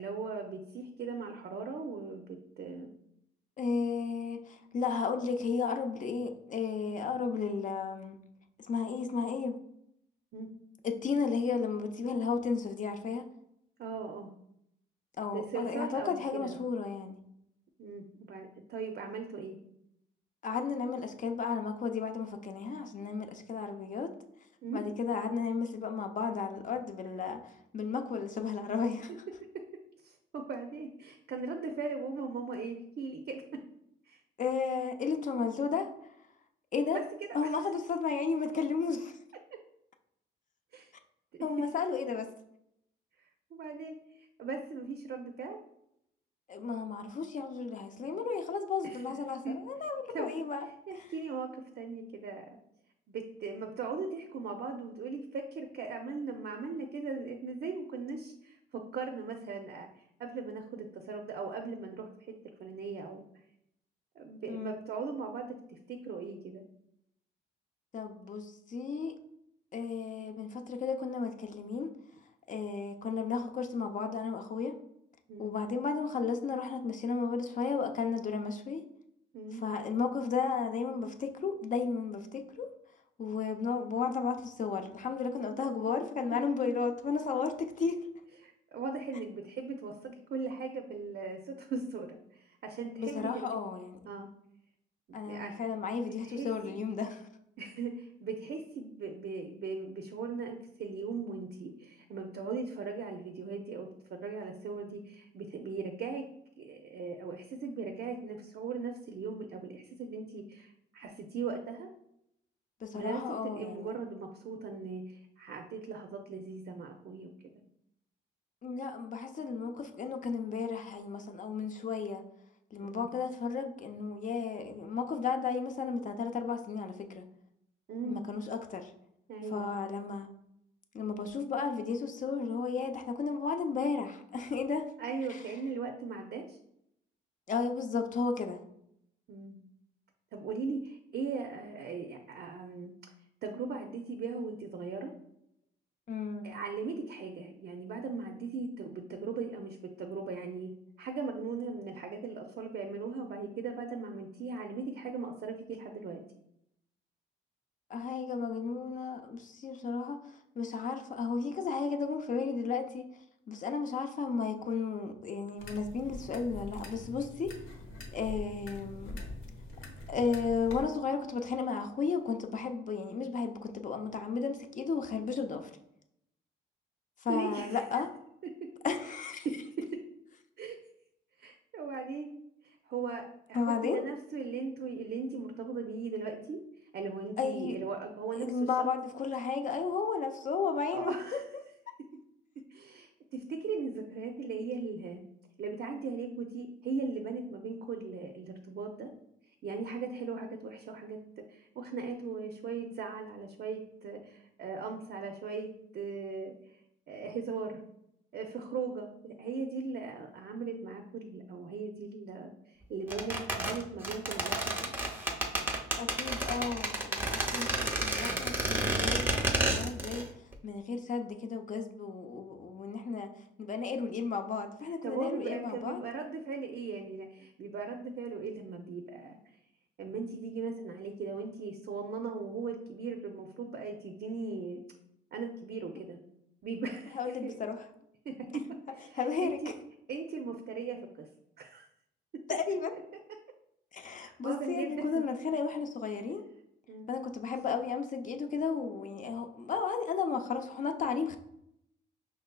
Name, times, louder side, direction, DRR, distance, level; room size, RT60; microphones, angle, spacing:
voice 1, 0.0-2.9 10.3-10.5 13.8-14.3 15.3-16.7 17.8-19.6 24.6-24.8 29.5-29.6 30.0-33.4 34.1-34.2 36.9-37.0 40.7-40.9 43.5-45.6 48.8-49.0 49.4-49.6 50.1-50.3 50.9-52.4 53.1-59.9 60.2-62.3 62.6-63.2 64.2-66.6 75.3-75.5 79.3-79.6 86.3-86.4 88.4-93.5 94.1-94.3 95.1-95.6 96.0-96.8 97.6-106.3 106.6-111.9 112.9-117.3 122.8-123.1 127.9-128.2 129.3-129.8 135.0-136.6 139.3-139.6 140.3-142.9 143.4-145.1 146.4-150.7 151.0-156.2 177.3-177.9 178.4-178.7 179.4-180.0 180.6-180.8 181.4-182.3 182.6-188.9 190.9-191.4 192.7-195.2 195.6-199.1 199.4-201.2 201.5-206.8 207.1-207.8 208.3-214.9 225.0-229.4 230.0-234.8 235.3-236.2 236.6-237.6 238.3-238.6 238.9-239.7 240.1-241.3 241.6-241.9 244.2-245.2 246.9-247.1, right 4 dB, 55° right, 4 dB, 0.5 m, -39 dB
voice 2, 3.6-8.2 8.7-9.6 10.8-13.2 15.2-17.2 20.4-24.1 24.7-29.2 34.4-35.9 36.7-37.0 37.3-39.2 41.4-42.3 46.5-50.7 51.0-51.1 64.5-64.7 67.9-69.2 69.7-71.9 72.5-74.7 75.4-78.8 79.5-82.7 83.2-88.0 93.0-94.0 95.1-97.2 112.8-113.9 118.6-122.2 122.7-127.2 128.0-128.9 129.5-130.3 130.9-134.9 137.5-138.6 146.1-146.6 157.9-163.0 163.5-167.5 168.1-169.1 170.1-175.7 177.2-178.1 178.8-179.5 183.5-184.1 187.4-187.8 188.4-191.1 216.0-220.3 220.6-223.3 223.6-226.0 237.1-237.8 239.2-239.6 242.5-242.9 243.9-246.4 247.1-251.4, left 5 dB, 40° left, 6 dB, 0.5 m, -34 dB
sound 1, 165.6-170.8, left 2 dB, 75° left, 1.0 m, -44 dB
sound 2, 213.1-220.3 220.5-220.6, right 1 dB, 10° right, 0.6 m, -31 dB
5.3 x 3.1 x 2.2 m, 0.76 s
cardioid pair, 90°, 20 cm